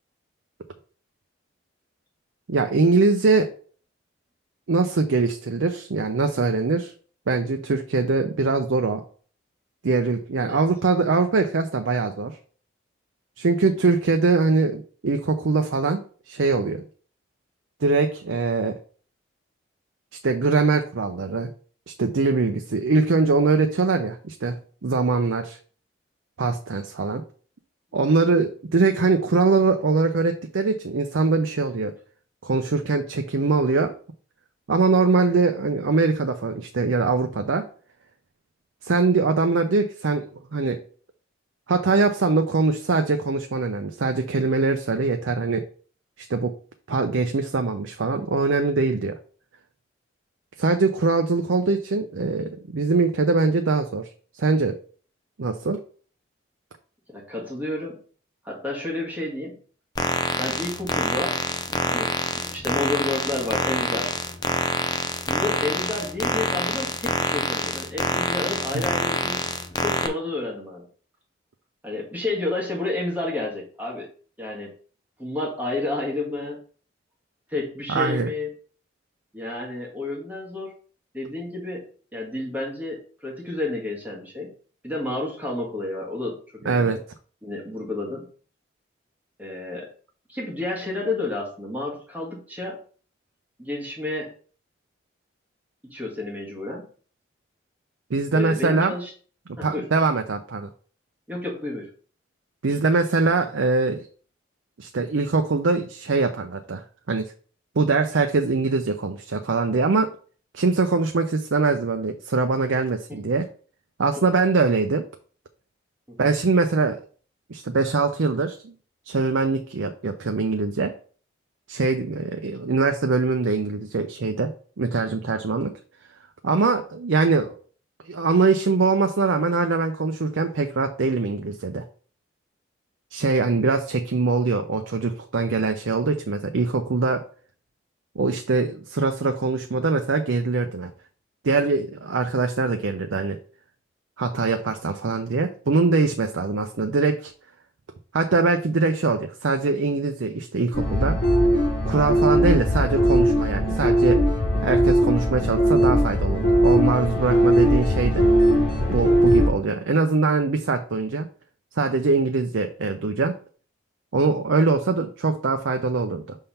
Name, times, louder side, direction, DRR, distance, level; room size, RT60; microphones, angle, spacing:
voice 1, 2.5-3.5 4.7-6.9 7.3-9.0 9.8-12.3 13.4-16.8 17.8-18.7 20.2-21.5 22.0-25.6 26.4-27.2 27.9-31.9 32.4-33.9 34.7-37.6 38.8-40.8 41.7-45.6 46.2-46.5 46.9-49.2 50.6-54.1 54.3-54.7 55.4-55.8 68.7-68.8 77.9-78.3 86.7-87.0 98.1-98.9 99.6-100.7 102.6-104.1 104.8-106.8 107.1-107.3 107.8-110.1 110.5-113.5 114.0-115.1 116.2-117.0 117.5-118.7 119.1-120.9 121.7-124.5 124.8-125.7 126.4-127.6 128.1-131.8 133.1-137.2 138.2-140.9 141.4-143.4 144.2-147.3 148.1-151.2 151.9-154.2 154.6-158.3 158.9-161.3 161.8-163.4 164.1-166.4, right 4 dB, 90° right, 6 dB, 0.6 m, -22 dB
voice 2, 57.1-58.0 58.4-59.6 60.4-61.4 61.7-64.1 65.2-69.4 69.8-70.9 71.8-74.1 74.4-74.7 75.2-76.6 77.5-78.5 79.3-80.7 81.1-81.8 82.1-84.5 84.8-87.0 87.4-88.3 89.4-89.9 90.3-92.8 93.6-94.3 95.8-96.9 98.3-99.1 99.6-99.9 101.3-101.9 102.7-102.8 113.1-113.2 114.2-114.3 116.1-116.2, left 2 dB, 10° right, -3 dB, 1.8 m, -30 dB
sound 1, 60.0-70.1, left 2 dB, 20° left, 0.5 m, -26 dB
sound 2, 150.7-159.5, equal, 50° left, 2.3 m, -19 dB
5.5 x 3.6 x 5.6 m, 0.42 s
head